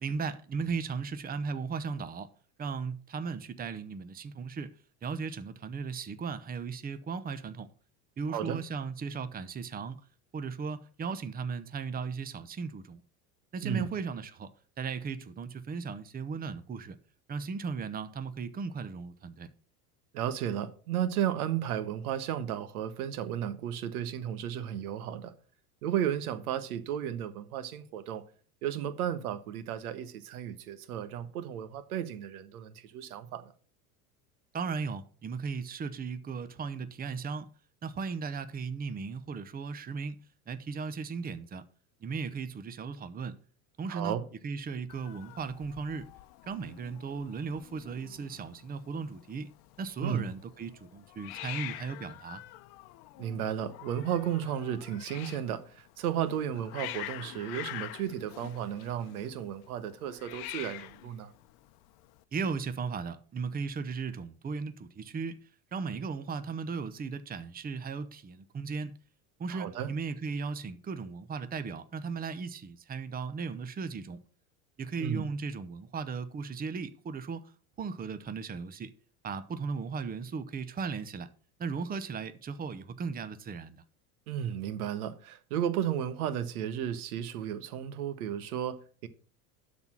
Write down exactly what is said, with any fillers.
明白，你们可以尝试去安排文化向导，让他们去带领你们的新同事了解整个团队的习惯，还有一些关怀传统。比如说好的，像介绍感谢墙，或者说邀请他们参与到一些小庆祝中。那见面嗯。会上的时候，大家也可以主动去分享一些温暖的故事，让新成员呢，他们可以更快的融入团队。了解了，那这样安排文化向导和分享温暖故事，对新同事是很友好的。如果有人想发起多元的文化新活动，有什么办法鼓励大家一起参与决策，让不同文化背景的人都能提出想法呢？当然有，你们可以设置一个创意的提案箱，那欢迎大家可以匿名或者说实名来提交一些新点子。你们也可以组织小组讨论，同时呢，好，也可以设一个文化的共创日，让每个人都轮流负责一次小型的活动主题，那所有嗯，人都可以主动去参与还有表达。明白了。文化共创日挺新鲜的，策划多元文化活动时，有什么具体的方法能让每种文化的特色都自然融入呢？也有一些方法的，你们可以设置这种多元的主题区，让每一个文化他们都有自己的展示还有体验的空间。同时，你好的，们也可以邀请各种文化的代表，让他们来一起参与到内容的设计中。也可以嗯。用这种文化的故事接力，或者说混合的团队小游戏，把不同的文化元素可以串联起来，那融合起来之后也会更加的自然的。嗯，明白了。如果不同文化的节日习俗有冲突，比如说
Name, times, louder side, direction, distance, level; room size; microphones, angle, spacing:
voice 1, 0.0-2.3 2.6-4.7 5.0-7.7 8.2-10.0 10.3-13.0 13.5-14.5 14.8-17.0 17.3-19.5 34.5-37.5 37.8-40.2 40.5-41.6 42.0-43.4 43.8-44.2 44.4-46.1 46.4-49.5 49.8-52.4 62.3-65.4 65.7-69.0 69.4-74.2 74.8-77.5 77.8-78.9 79.2-81.3 81.6-83.8, right 5 dB, 20° right, 0.8 m, -36 dB
voice 2, 8.3-8.6 13.6-13.9 20.1-25.3 25.8-28.2 28.6-33.5 43.9-44.2 50.0-50.3 53.2-61.3 69.5-69.9 75.0-75.2 84.3-89.1, right 10 dB, 85° right, 1.1 m, -34 dB
Hiss, 44.9-62.2, left 17 dB, 60° left, 0.8 m, -46 dB
12.0 x 4.3 x 6.0 m
supercardioid pair, 100°, 43 cm